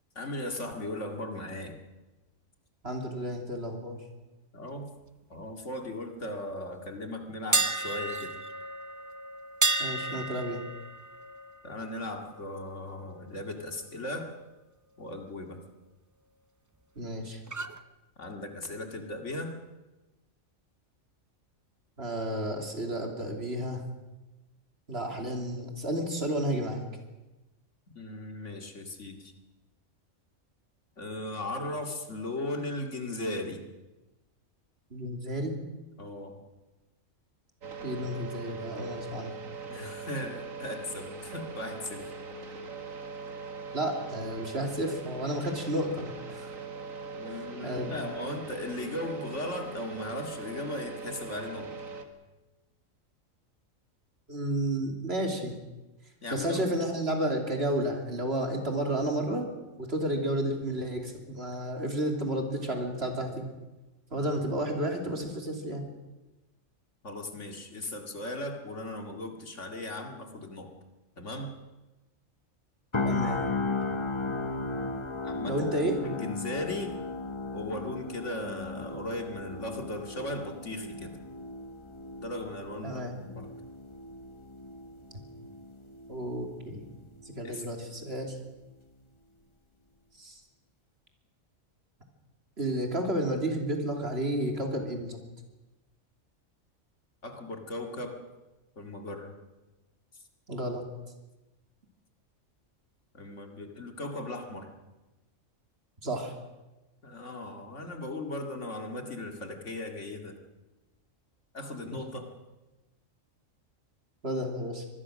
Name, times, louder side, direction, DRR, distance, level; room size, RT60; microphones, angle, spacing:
voice 1, 0.2-1.8 4.5-4.9 5.3-8.3 11.6-14.3 15.0-15.6 18.2-19.6 27.9-29.3 31.0-33.6 36.0-36.4 39.7-42.1 47.1-51.7 56.2-56.7 67.0-70.7 71.2-71.5 75.2-77.0 77.5-81.1 82.2-83.5 87.4-87.6 97.2-98.2 98.8-99.3 103.1-104.7 107.0-110.4 111.5-112.3, left 1 dB, 65° left, 4 dB, 2.6 m, -37 dB
voice 2, 2.8-4.0 9.8-10.6 17.0-17.4 22.0-23.8 24.9-26.8 34.9-35.5 37.8-39.3 43.7-46.5 47.6-47.9 54.3-55.6 56.3-59.5 59.8-63.5 64.1-65.8 73.0-73.4 75.4-76.0 82.8-83.2 86.1-86.8 87.2-88.4 90.2-90.4 92.6-95.2 100.5-100.8 106.0-106.3 114.2-114.8, right 1 dB, 50° right, 3 dB, 3.2 m, -31 dB
sound 1, 7.5-13.4 13.7-14.0 17.5-17.8, right 3 dB, 15° right, 0.7 m, -33 dB
sound 2, 37.6-52.1, right 4 dB, 85° right, 2.2 m, -41 dB
sound 3, 72.9-86.9 87.3-87.5, left 3 dB, 25° left, 1.0 m, -36 dB
24.5 x 20.0 x 6.4 m, 1.1 s
omnidirectional pair, 1.4 m